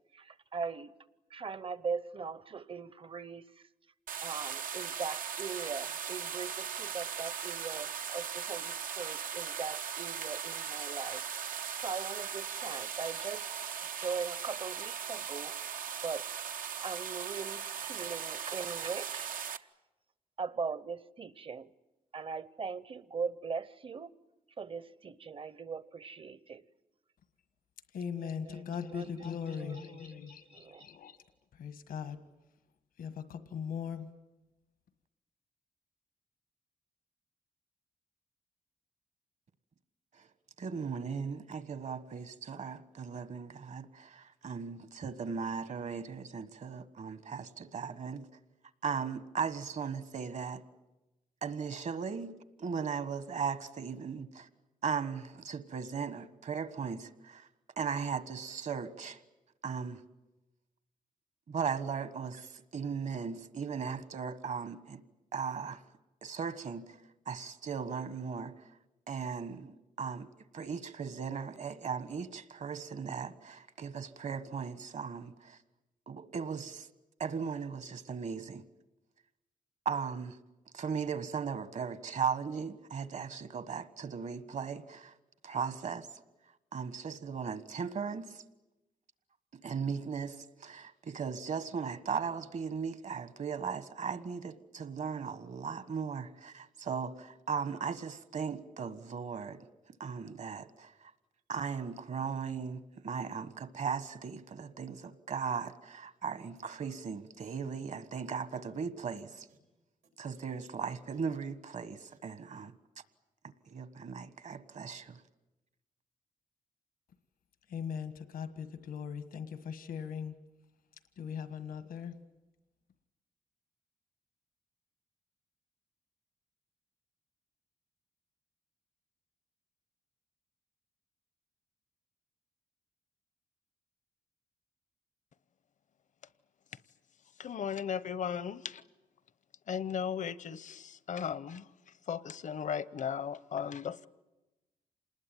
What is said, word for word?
I try my best now to embrace um, in that area, embrace the fruit of that area of the Holy Spirit in that area in my life. So I want to give thanks. I just joined a couple of weeks ago, but I'm really feeling enriched about this teaching. And I thank you. God bless you for this teaching. I do appreciate it. Amen. To God be the glory. Praise God. We have a couple more. Good morning. I give all praise to our the living God, um, to the moderators and to um, Pastor Davin. Um, I just want to say that initially, when I was asked to even um, to present prayer points, and I had to search, um, what I learned was immense. Even after um, uh, searching, I still learned more. And um, for each presenter, um, each person that gave us prayer points, um, it was, everyone, it was just amazing. Um, for me, there were some that were very challenging. I had to actually go back to the replay process, um, especially the one on temperance and meekness, because just when I thought I was being meek, I realized I needed to learn a lot more. So um, I just thank the Lord um, that I am growing. My um, capacity for the things of God are increasing daily. I thank God for the replays, because there's life in the replays. And um, I yield my mic. God bless you. Amen. To God be the glory. Thank you for sharing. Do we have another? Good morning, everyone. I know we're just um, focusing right now on the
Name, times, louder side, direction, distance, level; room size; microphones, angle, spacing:
voice 1, 0.1-0.9 1.3-3.6 4.2-13.6 14.0-16.4 16.8-19.7 20.4-21.7 22.1-24.1 24.6-26.6 28.2-28.6 28.9-30.9, right 5 dB, 40° right, 0.8 m, -40 dB
sound 1, 4.1-19.6, right 8 dB, 75° right, 0.8 m, -38 dB
voice 2, 27.9-31.2 31.5-32.2 33.0-34.1 117.7-120.4 121.2-122.1, left 7 dB, 85° left, 1.5 m, -39 dB
voice 3, 40.6-48.3 48.8-50.6 51.4-54.5 54.8-57.5 57.8-59.2 59.6-60.0 61.5-65.0 65.3-65.8 66.2-67.0 67.2-68.7 69.1-70.3 70.5-75.6 76.1-76.9 77.2-78.6 79.8-80.4 80.7-85.1 85.4-86.2 86.7-88.4 89.5-99.7 100.0-101.1 101.5-109.5 110.2-112.8 113.7-115.2, right 6 dB, 55° right, 1.4 m, -37 dB
sound 2, 106.6-106.7 106.9-107.0 107.4-107.5 107.8-107.9 108.5-108.6 109.2-109.3 109.5-109.6 110.0-110.1 110.4-110.5 111.1-111.2 112.1-112.2, right 5 dB, 90° right, 5.8 m, -67 dB
voice 4, 137.4-138.8 139.7-141.7 142.1-144.1, left 8 dB, 60° left, 0.8 m, -36 dB
27.0 x 20.0 x 9.2 m
cardioid pair, 90°, 14 cm